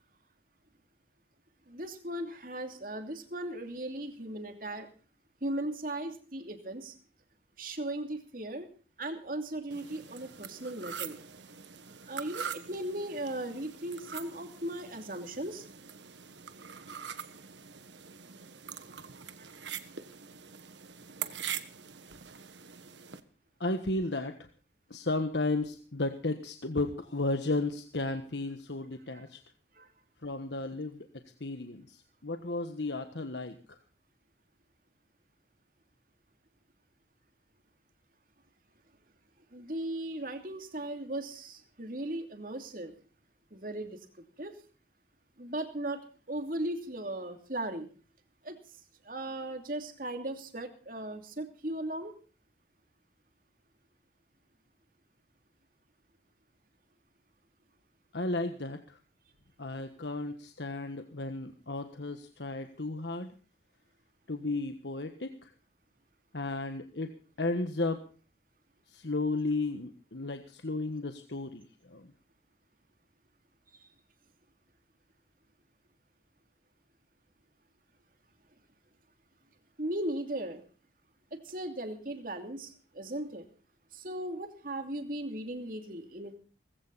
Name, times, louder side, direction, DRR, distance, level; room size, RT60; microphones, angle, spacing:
voice 1, 1.7-4.9 5.4-6.9 7.6-8.7 9.0-11.2 12.1-15.7 29.1-29.2 29.7-29.9 39.5-42.9 43.5-44.0 44.4-44.5 45.4-46.0 46.3-47.9 48.4-48.6 49.0-52.1 73.8-73.9 79.8-80.6 81.3-83.5 83.9-86.3, right 1 dB, 50° right, 6 dB, 2.9 m, -37 dB
sound 1, 9.7-23.2, right 8 dB, 80° right, 1.5 m, -44 dB
voice 2, 23.6-24.4 24.9-29.4 30.2-33.6 58.1-59.0 59.6-63.3 64.3-65.5 66.3-67.1 67.4-68.0 68.9-72.1, left 2 dB, 75° left, 7 dB, 1.4 m, -34 dB
19.5 x 16.0 x 4.1 m, 0.39 s
head